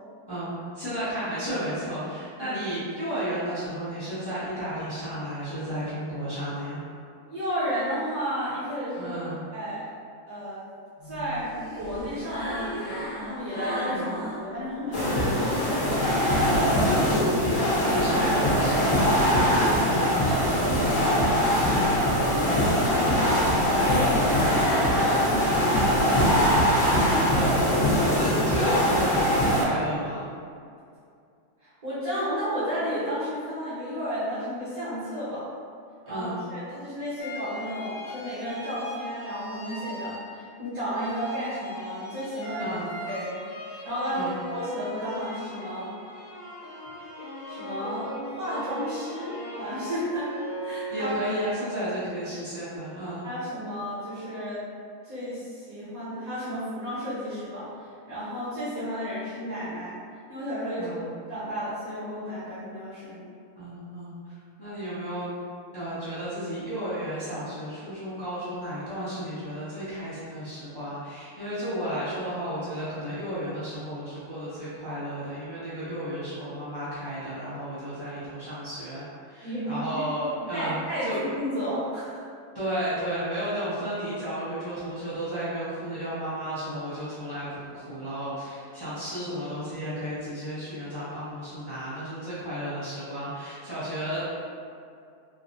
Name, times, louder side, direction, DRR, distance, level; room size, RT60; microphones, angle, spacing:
voice 1, 0.3-6.8 9.0-9.4 13.9-14.1 16.4-17.3 17.8-21.6 26.9-30.3 36.1-36.4 42.6-42.9 44.1-44.4 50.9-53.2 60.7-61.1 63.6-64.2 64.6-65.3 65.7-81.2 82.5-87.5 87.7-94.3, equal, 40° left, -13 dB, 0.3 m, -33 dB
voice 2, 7.3-9.2 9.5-9.9 10.3-10.6 11.0-15.6 22.6-24.2 24.9-25.9 31.6-35.5 36.1-42.8 43.0-43.4 43.8-45.9 47.5-50.3 50.6-51.1 53.2-54.6 55.0-60.0 60.3-61.0 61.3-63.2 79.4-80.0 80.4-82.3, equal, 40° right, -15 dB, 0.6 m, -33 dB
sound 1, 11.0-14.4 14.8-20.2 20.5-26.4, left 1 dB, 15° left, 0.9 m, -35 dB
sound 2, 14.9-29.6, equal, 65° left, 1.0 m, -22 dB
sound 3, 37.2-40.6 40.9-51.6, equal, 85° left, 1.1 m, -38 dB
3.4 x 2.0 x 2.5 m, 2.4 s
omnidirectional pair, 1.6 m